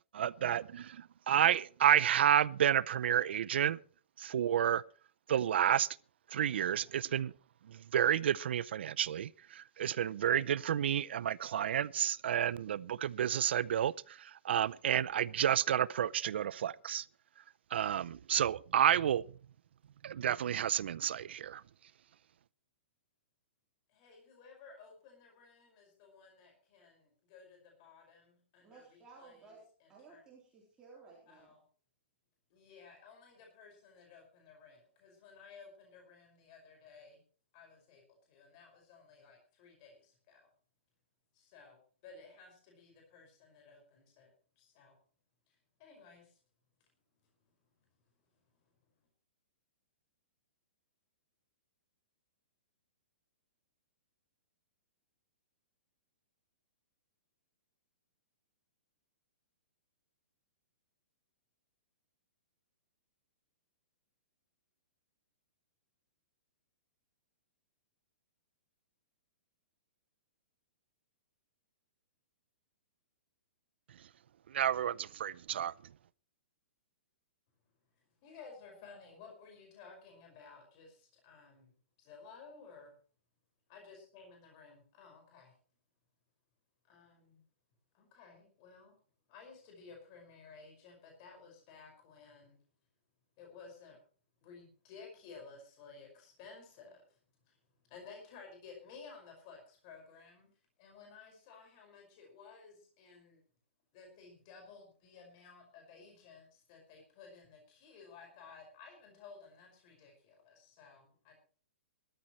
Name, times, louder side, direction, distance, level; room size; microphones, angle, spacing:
voice 1, 0.1-3.8 4.2-4.8 5.3-5.9 6.3-7.3 7.7-13.9 14.4-17.0 17.7-19.2 20.0-21.6 74.5-75.7, right 10 dB, 65° right, 0.6 m, -30 dB
voice 2, 23.9-29.5 29.8-30.2 31.3-31.6 32.5-37.2 37.5-38.0 38.3-40.5 41.3-44.3 44.6-45.0 45.5-46.4 48.6-48.7 78.2-82.9 83.7-85.5 86.8-87.4 87.9-89.0 89.3-92.6 93.4-94.0 94.4-97.2 97.5-97.6 97.8-100.5 100.8-103.4 103.9-111.4, left 5 dB, 30° left, 5.5 m, -56 dB
voice 3, 28.6-29.6 29.9-31.6, right 4 dB, 10° right, 3.6 m, -57 dB
19.5 x 13.0 x 3.2 m
hypercardioid pair, 170°, 6 cm